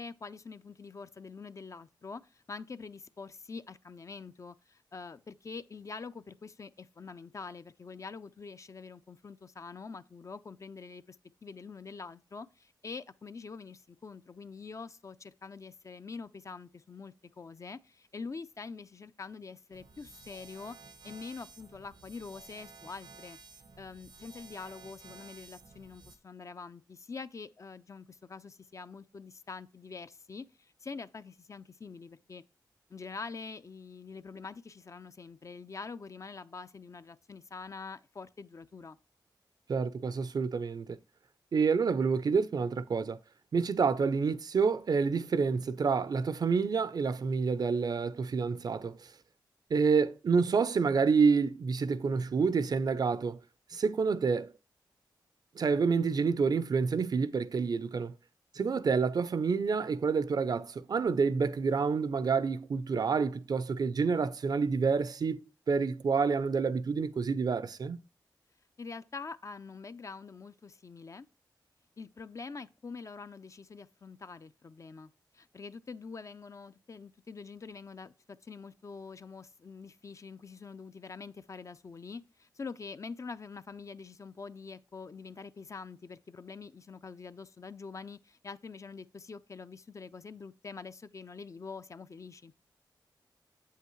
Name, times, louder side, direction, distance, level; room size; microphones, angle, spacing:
voice 1, 0.0-11.2 11.4-20.8 21.0-23.4 23.8-32.4 32.9-39.0 68.8-71.3 72.0-92.5, left 4 dB, 40° left, 0.4 m, -45 dB
sound 1, 19.7-26.2, right 4 dB, 90° right, 1.0 m, -53 dB
voice 2, 39.7-41.0 41.5-43.2 43.5-49.1 49.7-53.4 53.7-54.5 55.6-58.1 58.5-68.0, right 5 dB, 55° right, 0.4 m, -28 dB
7.6 x 5.7 x 3.0 m
cardioid pair, 65°, 8 cm